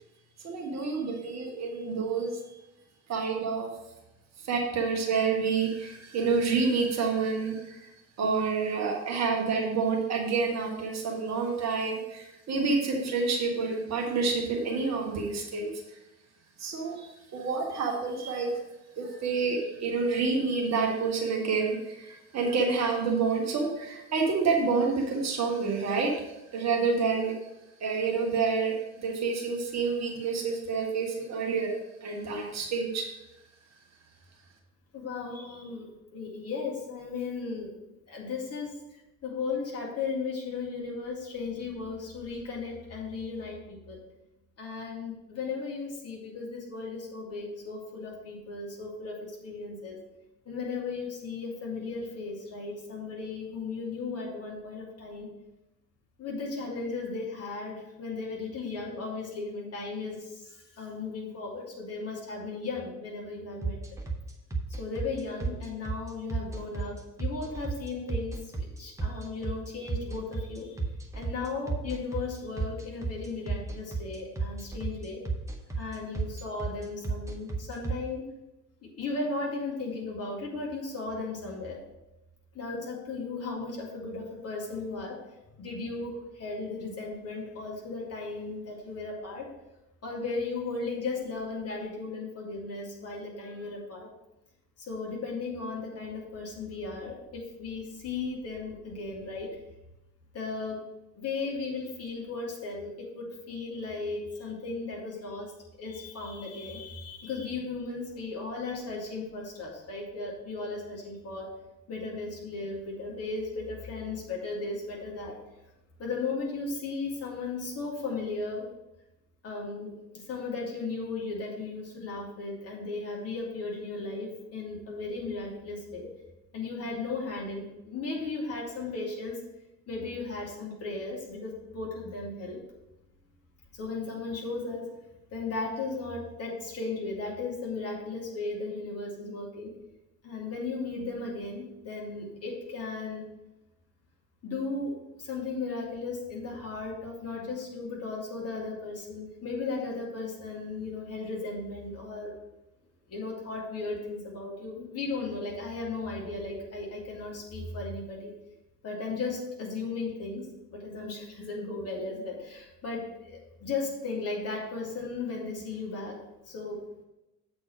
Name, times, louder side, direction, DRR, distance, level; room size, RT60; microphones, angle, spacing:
voice 1, 0.4-2.4 3.1-3.7 4.4-7.9 8.2-15.7 16.6-18.5 19.0-26.2 26.5-27.3 27.8-33.1, right 4 dB, 35° right, 0 dB, 1.5 m, -28 dB
voice 2, 34.9-37.7 38.1-44.0 44.6-50.0 50.5-55.3 56.2-63.8 64.8-70.9 71.1-75.2 75.8-78.3 78.8-81.8 82.5-85.2 85.6-89.5 90.0-94.1 94.8-99.5 100.3-100.8 101.1-105.5 105.8-111.5 111.9-115.4 116.0-118.7 119.4-126.1 126.5-129.4 129.9-132.6 133.7-134.9 135.3-139.7 140.2-143.2 144.4-152.3 153.1-158.3 158.8-166.2 166.5-166.8, left 3 dB, 30° left, -2 dB, 2.2 m, -36 dB
sound 1, 63.6-77.9, right 4 dB, 5° right, 0.9 m, -32 dB
7.7 x 4.4 x 6.0 m, 0.94 s
figure-of-eight pair, 60°, 46 cm